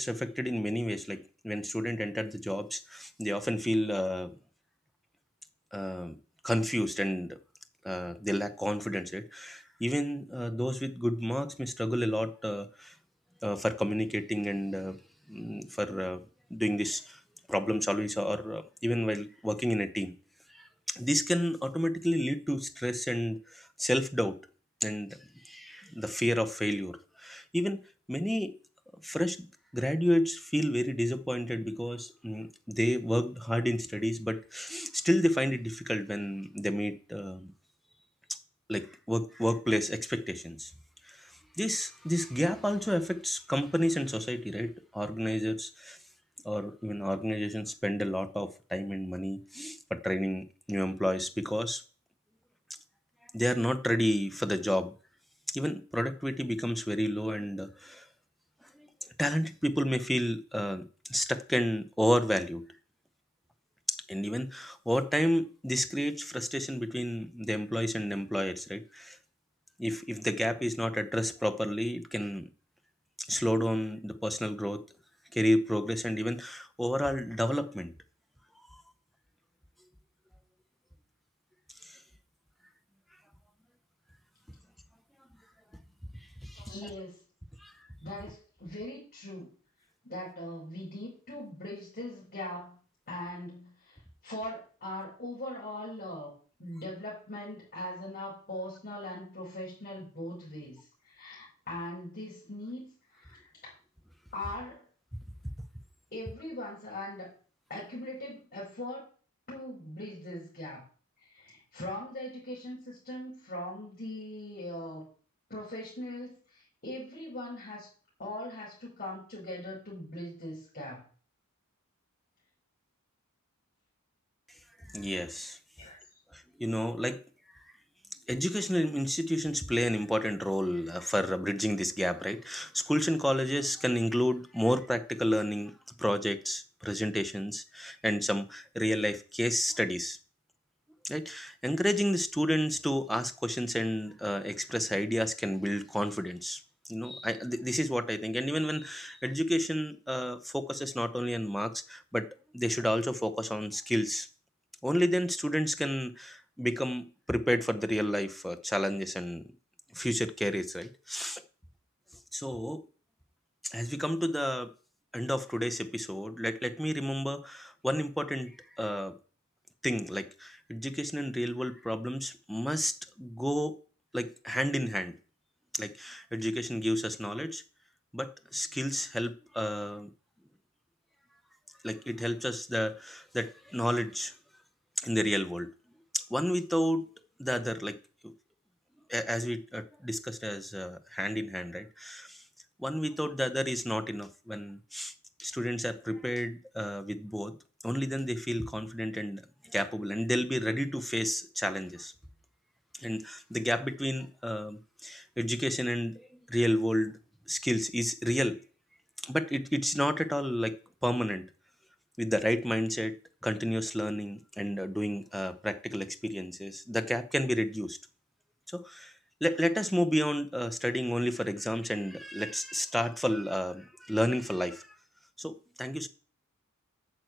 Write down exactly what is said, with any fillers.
affected in many ways. Like when student enter the jobs, they often feel uh, uh, confused, and uh, they lack confidence, right? Even uh, those with good marks may struggle a lot uh, uh, for communicating, and uh, mm, for uh, doing this problem solving, or uh, even while working in a team. This can automatically lead to stress and self doubt, and the fear of failure. Even many fresh graduates feel very disappointed because mm, they worked hard in studies, but still they find it difficult when they meet uh, like work, workplace expectations. This this gap also affects companies and society, right? Organizers or even organizations spend a lot of time and money for training new employees because they are not ready for the job. Even productivity becomes very low, and uh, talented people may feel uh, stuck and overvalued. And even over time, this creates frustration between the employees and employers, right? If if the gap is not addressed properly, it can slow down the personal growth, career progress, and even overall development. Yes, that is very true. That uh, we need to bridge this gap, and for our overall uh, development as in our personal and professional both ways. And these needs are everyone's and accumulative effort to bridge this gap from the education system, from the uh, professionals. Everyone has all has to come together to bridge this gap. Yes, you know, like educational institutions play an important role uh, for uh, bridging this gap, right? Schools and colleges can include more practical learning, projects, presentations, and some real life case studies, right? Encouraging the students to ask questions and uh, express ideas can build confidence. You know, I, th- this is what I think. And even when education uh, focuses not only on marks, but they should also focus on skills. Only then students can become prepared for the real life uh, challenges and future careers, right? So as we come to the end of today's episode, let, let me remember one important uh, thing. Like education and real world problems must go like hand in hand. Like education gives us knowledge, but skills help uh, like it helps us the that knowledge in the real world. One without the other, like a- as we uh, discussed, as uh, hand in hand, right? One without the other is not enough. When students are prepared uh, with both, only then they feel confident and capable, and they'll be ready to face challenges. And the gap between uh, education and real world skills is real, but it, it's not at all like permanent. With the right mindset, continuous learning, and uh, doing uh, practical experiences, the gap can be reduced. So let, let us move beyond uh, studying only for exams, and let's start for uh, learning for life. So thank you.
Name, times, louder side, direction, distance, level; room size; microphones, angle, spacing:
voice 1, 0.0-4.4 5.7-6.2 6.4-7.4 7.8-12.9 13.4-15.0 15.3-16.2 16.5-17.2 17.5-20.2 20.5-24.4 24.8-27.8 28.1-28.6 29.0-29.5 29.7-37.5 38.3-38.4 38.7-40.7 41.1-41.3 41.6-46.0 46.4-51.8 53.3-54.9 55.5-58.1 58.8-58.9 59.2-62.7 64.1-69.2 69.8-72.5 73.2-74.8 75.3-77.9 78.7-78.8 81.9-82.0 86.4-86.9 87.6-87.7 124.9-125.6 126.3-127.2 128.3-135.7 136.0-140.2 141.0-146.6 146.9-152.3 152.5-154.3 154.8-159.4 159.9-161.4 162.3-162.8 163.6-164.7 165.1-169.2 169.8-173.8 174.1-175.1 175.7-177.6 178.1-180.1 181.8-184.3 185.0-185.7 186.1-187.1 187.4-188.0 188.2-188.3 189.1-192.4 192.8-195.1 195.4-197.5 197.8-202.1 202.9-207.1 207.5-208.6 209.2-210.8 211.0-211.4 212.2-213.1 213.4-218.0 218.7-219.1 219.4-224.9 225.4-226.1, equal, ahead, 0.8 m, -31 dB
voice 2, 86.5-87.2 88.0-89.5 90.0-92.8 93.1-96.3 96.6-100.8 101.0-102.9 103.2-103.7 104.3-104.8 106.1-107.3 107.7-109.1 109.5-110.8 111.3-115.1 115.5-117.9 118.2-121.0 125.8-126.0, left 1 dB, 40° left, 5.4 m, -41 dB
9.1 x 6.1 x 8.0 m
head